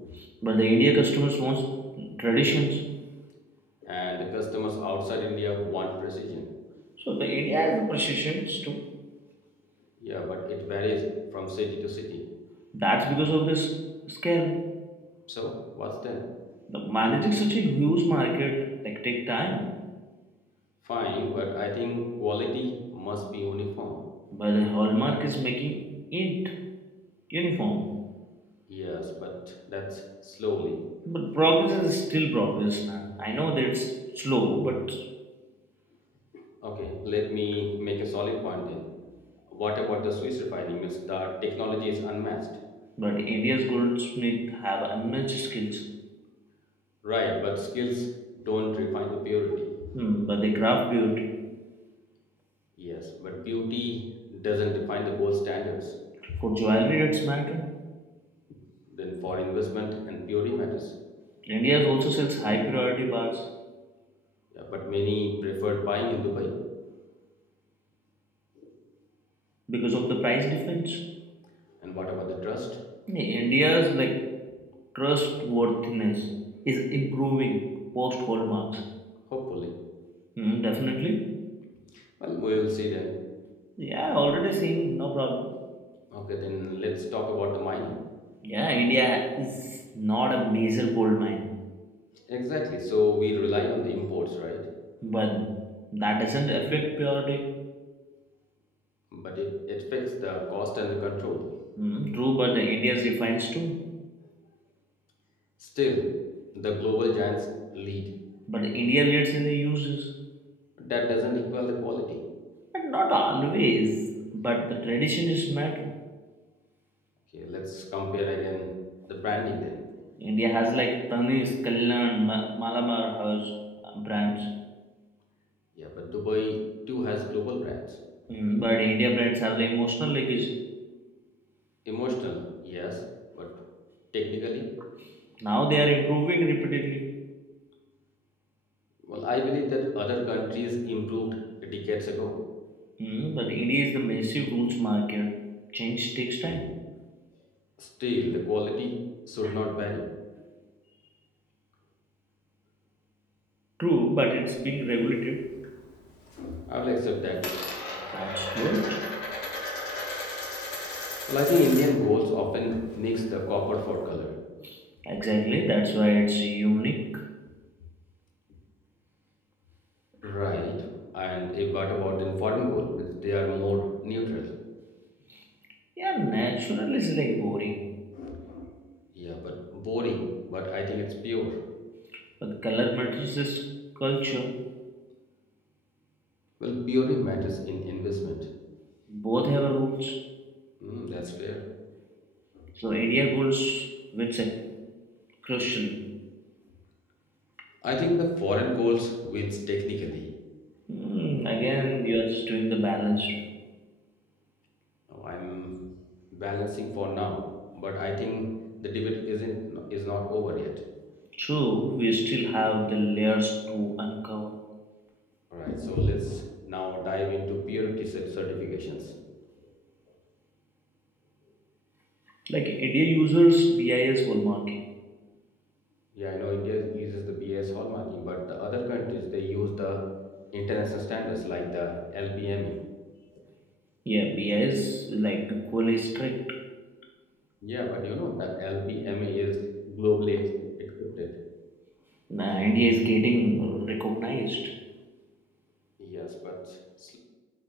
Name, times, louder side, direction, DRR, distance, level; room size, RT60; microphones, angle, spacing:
voice 1, 0.2-2.9 7.0-8.8 12.7-14.7 16.7-19.7 24.3-25.8 26.1-26.5 27.3-27.9 31.1-35.1 43.0-45.8 49.9-51.3 56.4-57.7 61.5-63.5 69.7-71.1 73.1-74.2 74.9-76.3 76.7-77.7 78.0-78.8 80.4-81.3 83.8-85.5 88.4-91.5 95.0-95.5 95.9-97.5 101.8-103.8 108.5-110.1 112.7-115.9 120.2-123.6 123.8-124.5 128.3-130.6 135.4-137.1 143.0-145.4 145.7-146.7 149.4-149.5 153.8-155.4 158.1-159.0 164.6-164.8 165.0-167.3 170.2-170.3 175.3-175.4 176.0-177.8 182.4-183.7 184.0-184.6 189.1-190.2 192.8-194.6 195.4-196.0 200.9-203.5 211.4-214.6 222.5-224.8 234.1-236.6 242.3-244.7, right 1 dB, 10° right, 1 dB, 0.4 m, -26 dB
voice 2, 3.8-6.5 10.0-11.0 11.3-12.2 15.3-16.2 20.8-24.0 28.7-30.8 36.6-38.8 39.5-42.5 47.0-48.1 48.5-50.0 52.8-54.0 54.3-55.9 58.9-60.9 64.5-66.5 71.8-72.7 79.3-79.7 81.9-83.1 86.1-88.0 92.3-94.6 99.1-101.5 105.6-106.1 106.5-107.5 107.7-108.0 110.8-112.2 117.3-118.7 119.1-119.8 125.8-126.6 126.9-128.0 131.9-133.0 133.3-133.5 134.1-134.7 139.1-141.4 141.6-142.4 146.4-146.6 147.8-149.0 149.3-150.0 156.4-157.5 161.3-164.3 170.2-170.9 171.1-174.5 178.1-178.7 179.1-181.6 186.6-188.4 190.8-191.6 192.5-192.6 197.8-200.3 205.1-205.7 206.3-207.5 207.7-208.5 208.8-210.7 215.5-219.2 226.1-230.0 230.5-232.7 237.6-240.5 241.0-241.3 246.0-247.2, left 2 dB, 55° left, 2 dB, 0.6 m, -30 dB
Coin (dropping), 154.6-155.7 156.0-156.5 156.8-162.1 162.4-164.1, left 2 dB, 85° left, 0.8 m, -36 dB
3.7 x 3.2 x 2.2 m, 1.3 s
cardioid pair, 110°, 17 cm